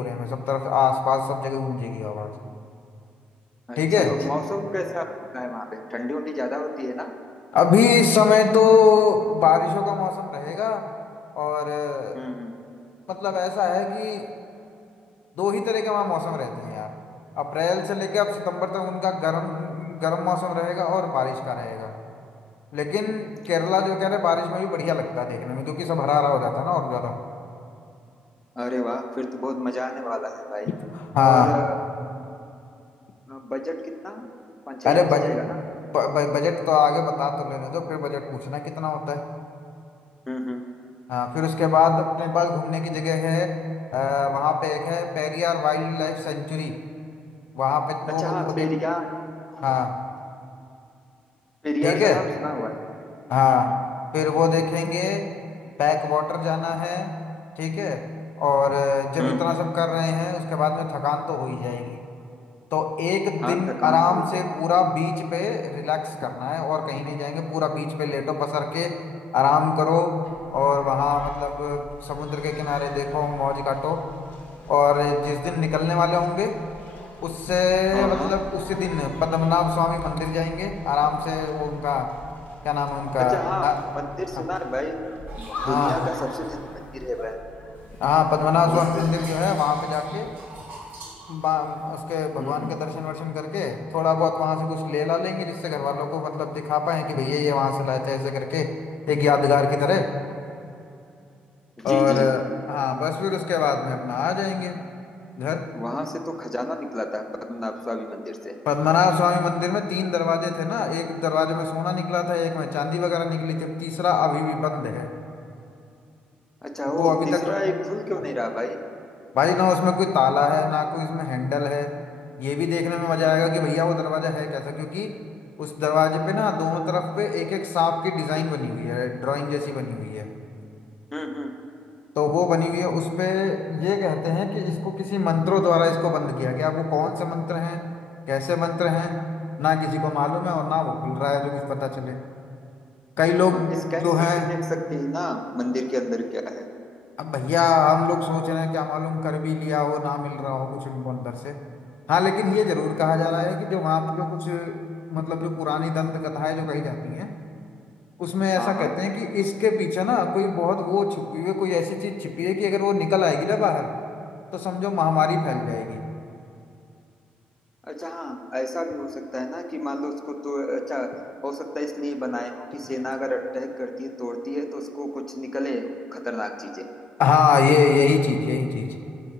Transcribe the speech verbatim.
में सब तरफ आसपास सब जगह गूंजेगी आवाज। ठीक है। तो मौसम कैसा है वहाँ पे? ठंडी उंडी ज्यादा होती है ना? अभी इस समय तो बारिशों का मौसम रहेगा और मतलब ऐसा है कि दो ही तरह के वहाँ मौसम रहते हैं यार। अप्रैल से लेकर अब सितंबर तक उनका गर्म गर्म मौसम रहेगा और बारिश का रहेगा। लेकिन केरला जो कह रहे बारिश में भी बढ़िया लगता है देखने में, क्योंकि सब हरा हरा हो जाता है ना और ज़्यादा। अरे वाह, फिर तो बहुत मजा आने वाला है भाई। हाँ। बजट कितना? अरे बजट बजट तो आगे बता तो लेने दो, फिर बजट पूछना कितना होता है। हाँ, फिर उसके बाद अपने पास घूमने की जगह है वहाँ पे एक है पेरियार वाइल्ड लाइफ सेंचुरी। वहाँ पे तो अच्छा, हाँ, पेरियार। हाँ ठीक है। हाँ, फिर वो देखेंगे, बैक वाटर जाना है। ठीक है। और जब इतना सब कर रहे हैं उसके बाद में थकान तो हो ही जाएगी, तो एक दिन आराम से पूरा बीच पे रिलैक्स करना है और कहीं नहीं जाएंगे। पूरा बीच पे लेटो पसर के आराम करो और वहाँ मतलब समुद्र के किनारे देखो, मौज काटो। और जिस दिन निकलने वाले होंगे उससे मतलब उसी दिन पद्मनाभ स्वामी मंदिर जाएंगे आराम से। वो उनका क्या नाम है उनका? अच्छा, हाँ, मंदिर सुना है भाई, दुनिया का सबसे मंदिर है भाई। हाँ, पद्मनाभ स्वामी मंदिर जो है वहाँ पे जाके उसके भगवान के दर्शन वर्शन करके थोड़ा बहुत वहाँ से कुछ ले ला लेंगे, जिससे घर वालों को मतलब दिखा पाए कि भैया ये वहाँ से लाए थे, ऐसे करके एक यादगार की तरह। और हाँ बस फिर उसके बाद में अपना आ जाएंगे घर। वहाँ से तो खजाना निकला था पद्मनाभ स्वामी मंदिर से। पद्मनाभ स्वामी मंदिर में तीन दरवाजे थे ना, एक दरवाजे में सोना निकला था, एक में चांदी वगैरह निकली थी, तीसरा अभी भी बंद है। अच्छा, वो अभी तक एक खुल क्यों नहीं रहा भाई? भाई ना उसमें कोई ताला है ना कोई इसमें हैंडल है। ये भी देखने में मजा आएगा कि भैया वो दरवाजा है कैसा, क्योंकि उस दरवाजे पे ना दोनों तरफ पे एक एक सांप की डिजाइन बनी हुई है, ड्राइंग जैसी बनी हुई है। तो वो बनी हुई है उस पे। ये कहते हैं कि इसको किसी मंत्रों द्वारा इसको बंद किया गया। वो कौन से मंत्र हैं, कैसे मंत्र हैं, ना किसी को मालूम है और ना वो खुल रहा है जो कुछ पता चले। कई लोग जो है देख सकते हैं ना मंदिर के अंदर क्या है। अब भैया हम लोग सोच रहे हैं क्या मालूम कर भी लिया हो, ना मिल रहा हो कुछ इनको अंदर से। हाँ, लेकिन ये जरूर कहा जा रहा है कि जो वहाँ पर जो कुछ मतलब जो पुरानी दंत कथाएं जो कही जाती हैं उसमें ऐसा कहते हैं कि इसके पीछे ना कोई बहुत वो छिपी हुई, कोई ऐसी चीज़ छिपी है कि अगर वो निकल आएगी ना बाहर तो समझो महामारी फैल जाएगी। अच्छा, हाँ, ऐसा भी हो सकता है ना कि मान लो उसको तो अच्छा हो सकता है इसलिए बनाए हो कि सेना अगर अटैक करती है, तोड़ती है, तो उसको कुछ निकले खतरनाक चीजें। हाँ, ये यही चीज यही चीज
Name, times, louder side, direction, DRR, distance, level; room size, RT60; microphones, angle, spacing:
voice 1, 0.0-2.3 3.8-4.3 7.5-10.8 11.4-12.2 13.1-14.3 15.4-16.9 17.4-21.9 22.7-27.2 30.9-31.5 34.8-35.3 35.9-39.2 41.1-43.6 43.9-46.7 47.6-48.7 49.6-49.9 51.8-52.2 53.3-53.7 54.1-55.3 55.8-57.1 57.6-58.0 58.4-62.0 62.7-68.9 69.3-70.2 70.5-74.0 74.7-76.6 77.2-82.1 82.6-83.8 85.6-86.1 88.0-90.3 91.3-98.7 99.1-100.1 101.8-102.4 102.7-104.8 105.4-105.7 108.7-115.1 117.0-117.4 119.3-122.0 122.4-125.1 125.6-130.3 132.2-137.8 138.3-139.2 139.6-142.2 143.2-143.7 144.0-144.5 147.2-151.6 152.1-154.8 155.1-157.3 158.2-163.9 164.5-166.0 177.2-178.9, left 6 dB, 75° left, 7 dB, 0.3 m, -23 dB
voice 2, 3.7-7.1 12.1-12.5 28.6-30.7 31.2-31.8 33.3-34.3 34.7-35.4 40.3-40.6 48.1-49.1 49.5-49.8 51.6-52.7 53.5-53.8 59.2-59.6 63.4-64.4 77.9-78.3 83.2-83.7 84.0-85.0 85.4-86.6 86.9-87.4 88.6-89.1 92.4-92.7 101.8-102.3 105.7-108.6 116.6-118.8 123.2-123.3 131.1-131.5 143.5-144.0 144.5-146.7 158.6-158.9 167.8-171.1 171.4-176.9, left 1 dB, 10° left, 5 dB, 0.4 m, -29 dB
sound 1, 70.2-89.3, left 1 dB, 60° left, 0.8 m, -41 dB
sound 2, 85.3-87.3 87.8-93.1, right 2 dB, 80° right, 1.1 m, -43 dB
5.5 x 4.1 x 4.7 m, 2.6 s
cardioid pair, 115°, 3 cm